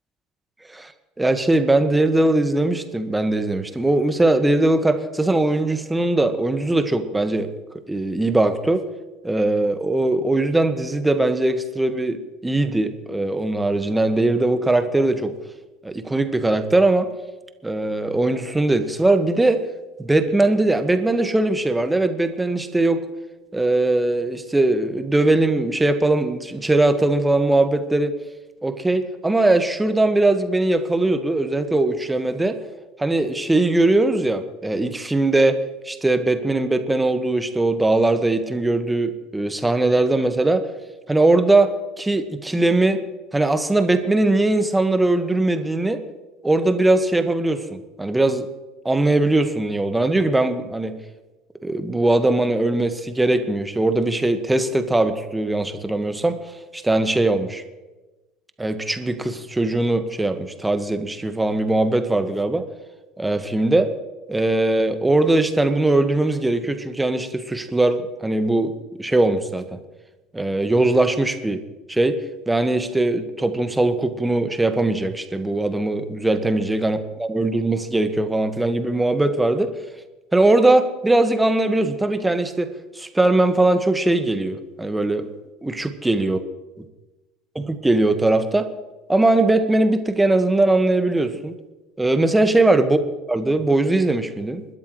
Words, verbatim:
Ya şey, ben Daredevil izlemiştim. Ben de izlemiştim. O mesela Daredevil ka- zaten oyuncusunun da oyuncusu da çok bence e, iyi bir aktör. E, o, o yüzden dizi de bence ekstra bir iyiydi e, onun haricinde. Yani Daredevil karakteri de çok e, ikonik bir karakter ama e, oyuncusunun da etkisi var. Bir de Batman'de de Batman'de şöyle bir şey vardı. Evet, Batman'in işte yok e, işte dövelim, şey yapalım, içeri atalım falan muhabbetleri okey. Ama ya şuradan birazcık beni yakalıyordu. Özellikle o üçlemede. Hani şeyi görüyoruz ya. e, ilk filmde işte Batman'in Batman olduğu, işte o dağlarda eğitim gördüğü e, sahnelerde mesela. Hani oradaki ikilemi, hani aslında Batman'in niye insanları öldürmediğini orada biraz şey yapabiliyorsun. Hani biraz anlayabiliyorsun niye olduğunu. Hani diyor ki ben hani e, bu adam hani ölmesi gerekmiyor. İşte orada bir şey teste tabi tutuyor yanlış hatırlamıyorsam. İşte hani şey olmuş. E, küçük bir kız çocuğunu şey yapmış, taciz etmiş gibi falan bir muhabbet vardı galiba e, filmde. E, orada işte hani bunu öldürmemiz gerekiyor çünkü hani işte suçlular hani bu şey olmuş zaten. E, yozlaşmış bir şey ve hani işte toplumsal hukuk bunu şey yapamayacak, işte bu adamı düzeltemeyecek, hani öldürülmesi gerekiyor falan filan gibi bir muhabbet vardı. Hani orada birazcık anlayabiliyorsun. Tabii ki hani işte Superman falan çok şey geliyor. Hani böyle uçuk geliyor, kopuk geliyor o tarafta. Ama hani Batman'i bir tık en azından anlayabiliyorsun. Ee, mesela şey vardı, Boys vardı. Boys'u izlemiş miydin?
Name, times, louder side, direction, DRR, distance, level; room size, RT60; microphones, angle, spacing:
voice 1, 1.2-7.5 7.9-8.8 9.2-15.3 15.8-17.1 17.6-19.6 20.0-23.0 23.5-28.1 28.6-32.6 33.0-35.6 35.8-40.6 41.1-43.0 43.3-46.0 46.4-48.5 48.8-51.0 51.6-56.4 56.7-57.6 58.6-62.6 63.2-63.9 64.3-69.8 70.3-71.6 71.9-72.2 72.5-79.7 80.3-85.3 85.6-86.4 87.5-88.7 89.1-91.5 92.0-93.0 93.3-94.7, right 2 dB, 10° right, 8 dB, 1.6 m, -20 dB
29.5 x 13.0 x 3.2 m, 1.1 s
figure-of-eight pair, 65°, 0 cm